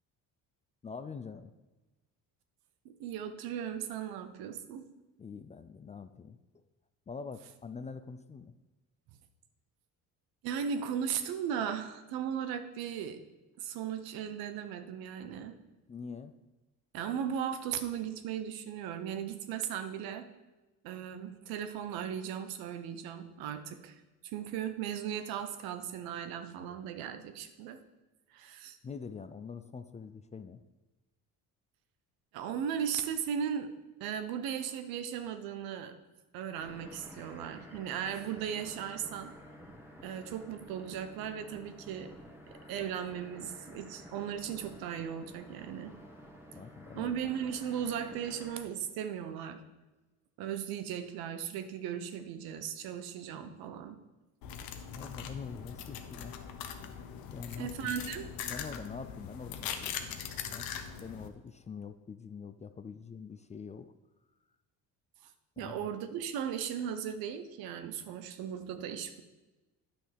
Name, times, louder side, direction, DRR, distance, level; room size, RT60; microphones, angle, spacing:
voice 1, 0.8-1.5 5.2-6.4 7.1-8.5 15.9-16.4 28.8-30.6 46.5-47.1 54.9-56.4 57.3-58.1 58.5-60.2 60.5-60.7 61.0-63.9 65.6-65.9, left 5 dB, 20° left, 10 dB, 0.4 m, -44 dB
voice 2, 2.8-4.9 10.4-13.2 13.6-15.5 16.9-20.3 20.8-24.0 24.2-27.8 28.3-28.8 32.3-33.7 34.0-36.0 36.3-39.3 40.0-42.1 42.5-46.0 46.9-49.6 50.4-54.0 57.6-58.3 65.6-69.2, right 8 dB, 85° right, 9 dB, 0.8 m, -37 dB
sound 1, 36.6-48.6, equal, 5° right, 1.5 m, -51 dB
sound 2, 54.4-61.3, left 8 dB, 75° left, 0.9 m, -41 dB
9.5 x 6.2 x 3.4 m, 1.1 s
cardioid pair, 95°, 35 cm